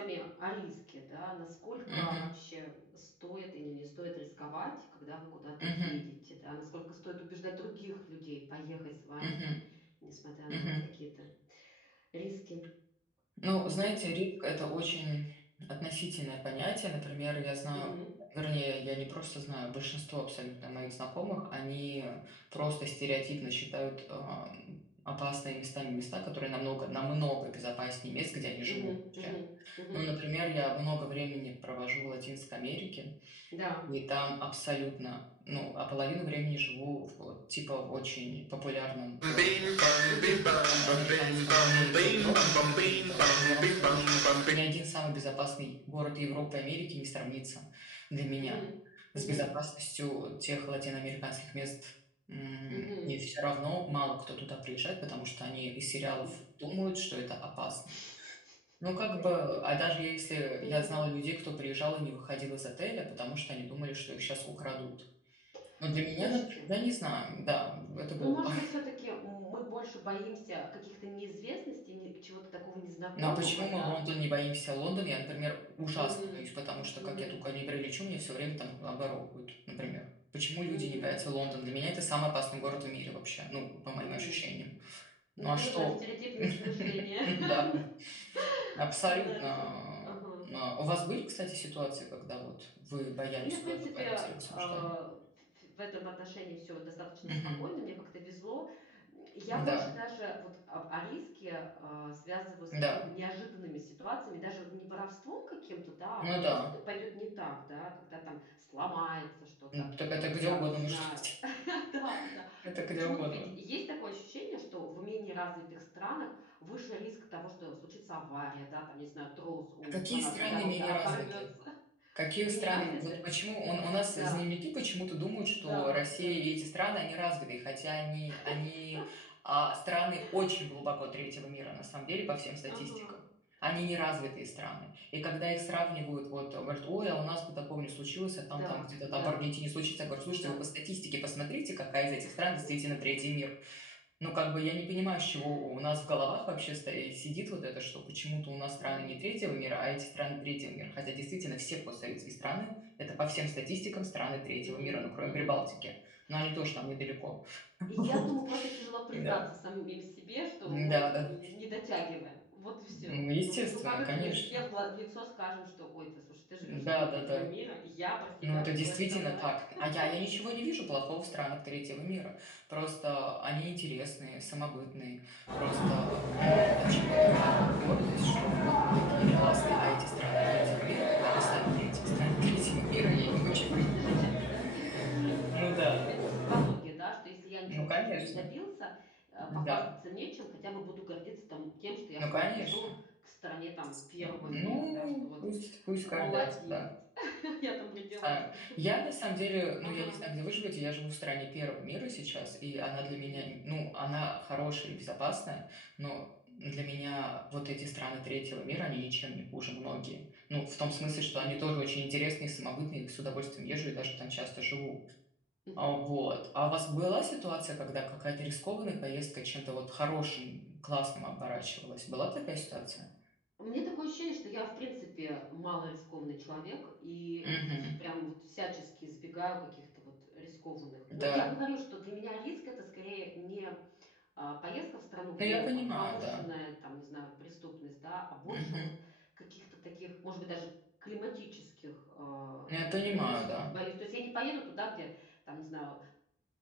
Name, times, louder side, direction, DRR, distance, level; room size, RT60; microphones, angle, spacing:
voice 1, 0.0-6.0 6.4-9.4 10.0-10.7 11.2-12.6 13.6-14.0 17.7-18.1 28.7-29.5 29.8-30.1 33.5-33.9 40.1-40.5 48.4-48.7 49.1-49.5 52.7-53.2 56.2-56.3 57.9-58.6 59.2-59.3 60.6-61.0 65.5-66.6 68.1-74.0 75.9-76.4 77.0-77.4 80.7-81.2 84.0-84.4 85.4-87.8 88.3-88.8 89.1-89.7 90.0-90.5 93.4-95.2 95.5-97.3 97.6-106.5 106.9-109.8 110.5-121.7 122.0-122.2 122.5-123.2 124.1-124.4 125.6-126.3 128.3-128.6 128.9-129.0 130.2-130.4 132.7-133.2 138.6-139.4 140.4-140.6 142.6-142.7 145.3-145.4 148.8-149.2 154.6-155.6 156.3-156.4 157.9-163.2 163.7-169.4 170.0-170.1 178.7-179.2 182.8-183.3 183.7-186.2 186.4-189.8 190.0-192.9 193.2-195.4 196.0-196.8 197.2-198.4 199.8-200.3 203.1-203.5 210.8-211.7 215.7-216.0 223.6-227.6 228.0-239.1 239.4-239.6 239.9-240.7 241.0-246.1, right 1 dB, 50° left, -6 dB, 1.4 m, -42 dB
voice 2, 1.9-2.3 5.6-6.0 9.2-9.6 10.5-10.8 13.4-15.4 15.7-17.9 18.3-24.5 25.1-28.9 29.2-29.3 29.7-33.5 33.9-35.2 35.5-39.7 40.3-40.4 40.7-48.6 49.1-51.9 52.3-57.8 58.2-58.3 58.8-64.9 65.8-66.4 66.7-68.7 73.2-80.0 80.3-85.9 86.4-86.9 87.2-87.6 88.0-88.4 88.8-90.1 90.4-94.8 97.2-97.6 99.5-99.8 102.7-103.0 106.2-106.7 109.7-111.3 112.1-112.3 112.6-113.5 119.9-121.2 122.2-132.9 133.6-152.7 153.2-158.2 158.5-158.9 159.1-159.4 160.7-161.5 162.9-164.5 166.7-167.5 168.4-183.7 184.6-186.2 187.7-188.5 189.5-189.9 192.2-192.9 194.5-196.9 198.2-215.0 215.8-220.6 220.8-223.1 227.4-227.9 231.1-231.4 235.4-236.4 238.5-238.9 242.7-243.7, right 1 dB, 15° right, -2 dB, 0.5 m, -37 dB
sound 1, 39.2-44.5, right 5 dB, 80° right, 0.4 m, -28 dB
sound 2, 175.5-186.7, equal, 20° left, 1.2 m, -30 dB
3.6 x 3.4 x 2.3 m, 0.65 s
head